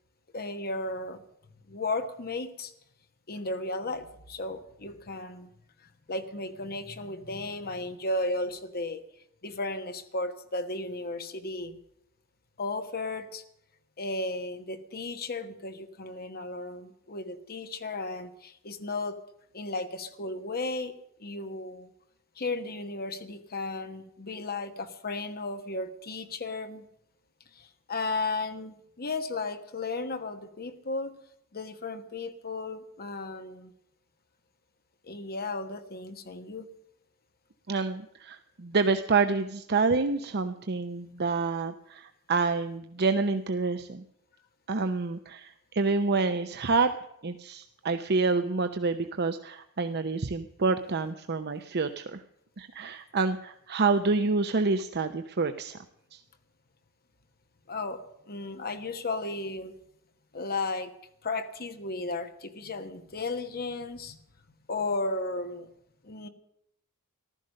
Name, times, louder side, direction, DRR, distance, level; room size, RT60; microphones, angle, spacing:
voice 1, 0.3-1.2 1.7-2.7 3.3-5.5 5.8-9.0 9.4-11.8 12.6-13.4 14.0-19.2 19.5-20.9 21.2-21.9 22.4-26.8 27.5-31.1 31.5-33.7 35.0-36.7 57.7-58.0 58.3-59.7 60.3-60.9 61.2-64.2 64.7-65.7 66.0-66.3, left 2 dB, 45° left, 8 dB, 1.4 m, -34 dB
voice 2, 37.7-44.0 44.7-46.9 47.2-52.2 52.6-55.8 56.1-56.2, right 4 dB, 50° right, 8 dB, 0.8 m, -28 dB
14.5 x 12.5 x 6.5 m, 0.75 s
head